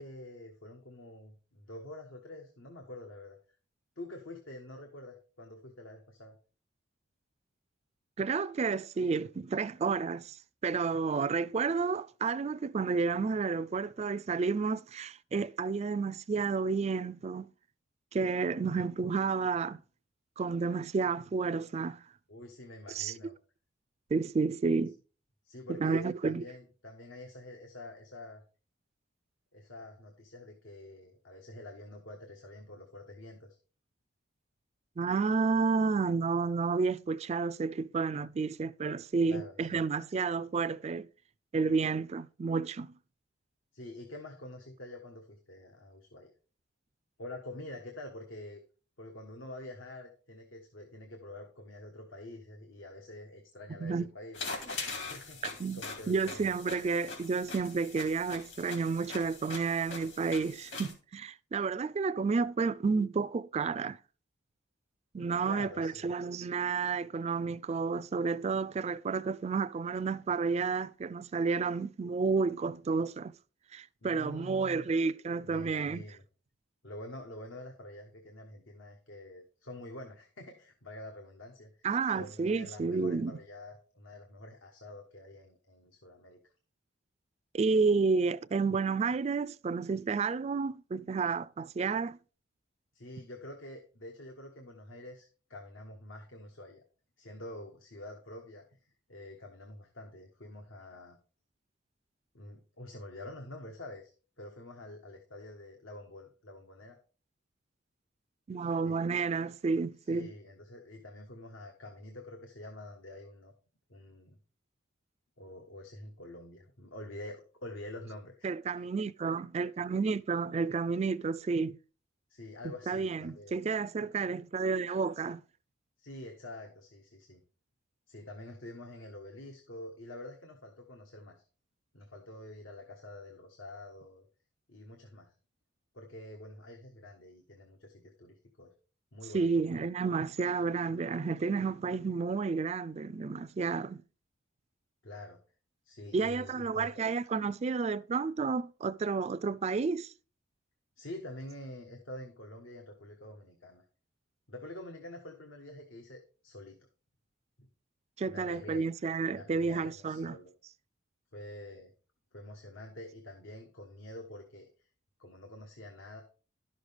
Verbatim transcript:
Eh, fueron como dos horas o tres, no me acuerdo la verdad. Tú que fuiste, ¿no recuerdas cuando fuiste la vez pasada? Creo que sí, tres horas, pero recuerdo algo que cuando llegamos al aeropuerto y salimos, eh, había demasiado viento que nos empujaba con demasiada fuerza. Uy, sí, me imagino. Sí, sí, sí. Sí, Y porque también fue- también, también hay esas, esa, esa, esas noticias de que a veces el avión no puede aterrizar bien por los fuertes vientos. Ah, no, no había escuchado ese tipo de noticias, pero sí, Claro. es demasiado fuerte el viento, mucho. Sí, ¿y qué más conociste allá cuando fuiste a Ushuaia? O la comida, ¿qué tal? Porque, porque cuando uno va a viajar, tiene que, expe- tiene que probar comidas de otros países y a veces extraña la de su país. ¿Cómo te Yo sentiste? siempre que, yo siempre que viajo extraño mucho la comida de mi país. La verdad es que la comida fue un poco cara. No me Claro, pareció sí. nada económico, sobre todo que recuerdo que fuimos a comer unas parrilladas que nos salieron muy costosas, pero muy Mm, ricas me también. imagino. Lo bueno, lo bueno de las parrillas que tiene Argentina es que son muy buenas, valga la redundancia. Ah, Son sí, de las mejores sí. parrilladas, una de las mejores asados que hay en, en Sudamérica. ¿Y en Buenos Aires conociste algo? ¿Fuiste a pasear? Sí, yo creo que, de hecho, yo creo que en Buenos Aires caminamos más que en Ushuaia. Siendo ciudad propia, eh, caminamos bastante. Fuimos a... mm, Uy, se me olvidaron los nombres, ¿sabes? Pero fuimos al, al estadio de la, Bombo- la Bombonera. La Eh, Bombonera, sí, sí. sí, entonces, y también fuimos a Caminito, creo que se llama, donde hay uno, un, o, o ese es en Colombia. Olvidé, olvidé los nombres. El caminito, el caminito, el caminito, sí. Sí, algo Está así bien. Que también. queda cerca del estadio de Boca. Sí, exacto, sí, sí, sí. Sí, también estuvimos en el obelisco y la verdad es que nos faltó conocer más. Nos faltó ir a la Casa del Rosado y muchas más. Porque Buenos Aires es grande y tiene muchos sitios turísticos muy Sí, bonitos. es demasiado grande. Argentina es un país muy grande, demasiado. Claro, sí, ¿Y hay otro y, y lugar que pues hayas conocido de pronto? ¿Otro, otro país? sí, también he, he estado en Colombia y en República Dominicana. República Dominicana fue el primer viaje que hice solito. ¿Qué Me tal la arriesgué, experiencia me de, de me viajar arriesgué solo? solo. Fue, fue emocionante y también con miedo porque como no conocía nada,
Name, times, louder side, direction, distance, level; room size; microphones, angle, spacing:
voice 1, 0.0-3.4 4.0-6.3 22.3-23.3 25.4-28.4 29.5-33.6 39.2-39.8 43.7-46.3 47.2-48.6 49.0-54.4 54.9-55.4 55.7-56.6 65.4-66.1 74.0-74.9 75.4-76.2 76.8-81.7 82.1-86.4 92.9-96.8 97.2-98.7 99.1-101.2 102.3-104.1 104.4-107.0 108.8-109.2 110.1-113.5 113.9-114.4 115.4-118.8 122.3-123.5 126.0-127.4 128.1-131.4 131.9-134.3 134.7-135.3 135.9-138.7 139.1-139.8 145.0-145.4 145.8-146.9 151.0-153.8 154.5-156.8 157.6-157.7 158.3-158.8 159.3-160.5 161.3-161.9 162.3-164.7 165.2-166.2, left 1 dB, 80° left, 1.3 m, -47 dB
voice 2, 8.2-10.4 10.6-17.5 18.1-19.8 20.4-22.0 22.9-23.1 24.1-24.9 25.8-26.4 35.0-41.1 41.5-42.9 53.8-54.1 55.6-55.8 56.1-64.0 65.1-73.3 73.7-76.0 81.8-83.4 87.5-92.2 108.5-110.3 118.4-121.8 122.9-125.4 139.3-144.0 146.1-150.1 158.2-160.4, right 4 dB, 35° right, 0.3 m, -31 dB
sound 1, 54.3-60.9, left 4 dB, 65° left, 2.3 m, -42 dB
11.5 x 6.4 x 3.5 m
head